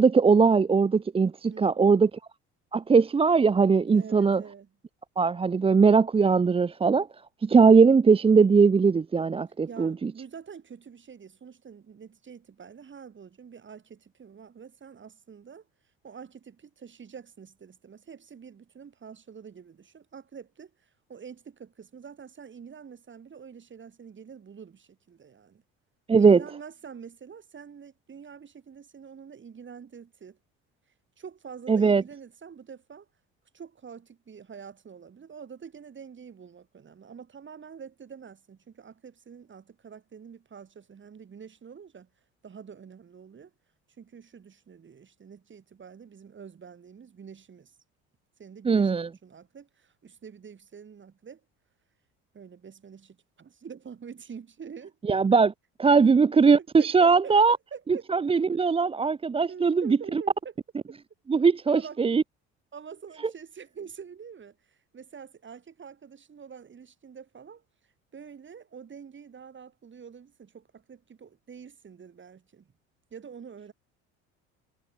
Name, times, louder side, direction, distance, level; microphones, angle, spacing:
voice 1, 0.0-2.1 2.7-4.4 5.2-7.1 7.4-10.1 26.1-26.4 31.7-32.0 48.6-49.1 55.1-55.5 55.8-57.6 58.1-60.2 61.3-62.2, right 5 dB, 15° right, 0.6 m, -20 dB
voice 2, 1.5-2.0 3.9-4.7 9.7-15.7 16.0-20.7 21.1-25.6 26.2-30.4 31.2-33.1 33.5-42.1 42.4-43.5 44.0-47.7 48.4-51.4 52.3-54.9 56.0-56.1 56.6-58.0 59.5-60.5 61.7-62.0 62.7-67.6 68.1-72.7 73.1-73.7, right 7 dB, 35° right, 5.5 m, -46 dB
supercardioid pair, 80°, 34 cm